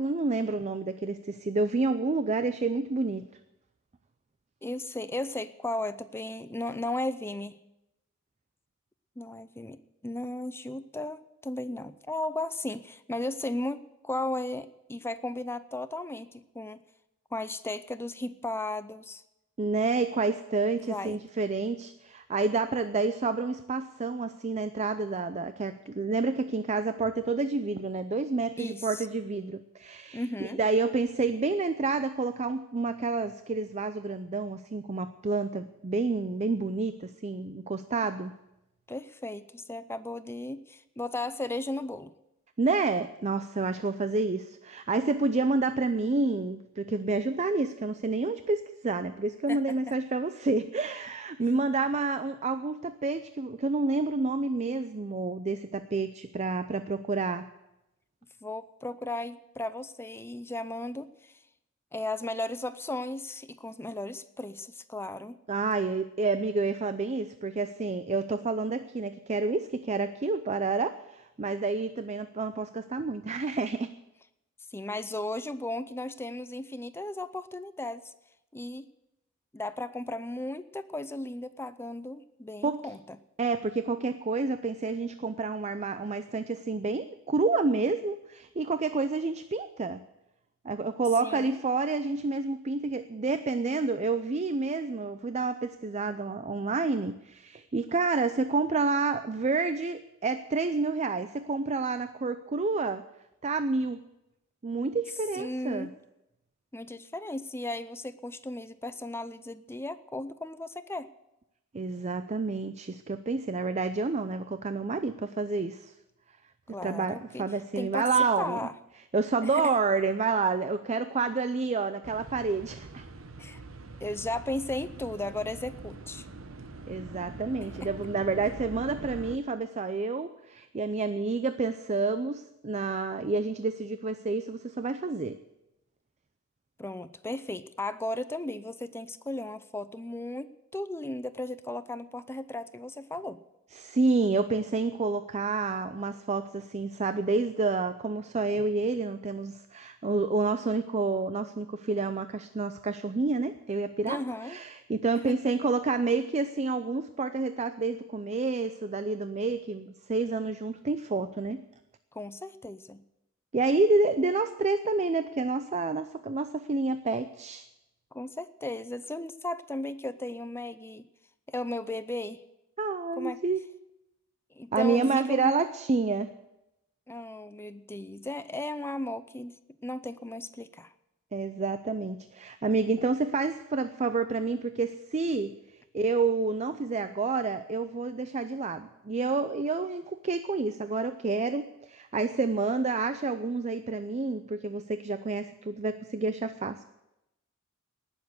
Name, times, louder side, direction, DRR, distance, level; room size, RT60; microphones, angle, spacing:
voice 1, 0.0-3.3 19.6-38.3 42.6-57.5 65.5-73.9 82.6-82.9 83.4-90.0 90.6-103.0 103.4-104.0 104.6-105.9 111.7-115.9 116.8-118.6 119.1-123.1 126.9-135.4 143.8-154.2 154.4-161.6 163.5-167.7 172.8-173.6 174.7-176.3 181.3-185.5 185.9-196.8, right 3 dB, 35° right, 11 dB, 0.5 m, -29 dB
voice 2, 4.6-7.6 9.2-16.8 17.3-19.2 20.8-21.2 28.6-29.1 30.1-30.6 38.9-42.1 49.5-49.8 58.4-61.3 61.9-65.4 74.7-78.1 78.5-78.9 79.5-83.2 91.2-91.6 105.3-105.9 106.7-111.1 116.7-117.5 117.8-118.7 119.4-119.7 123.4-123.6 124.0-126.3 127.6-127.9 136.8-143.4 148.5-148.6 154.0-154.6 155.2-155.4 162.1-163.0 168.1-171.1 171.5-172.4 173.2-173.4 174.5-175.7 177.1-180.9, left 1 dB, 10° left, 13 dB, 0.5 m, -35 dB
sound 1, 122.0-129.4, right 3 dB, 85° right, 1.0 m, -44 dB
18.5 x 7.2 x 7.9 m, 0.91 s
head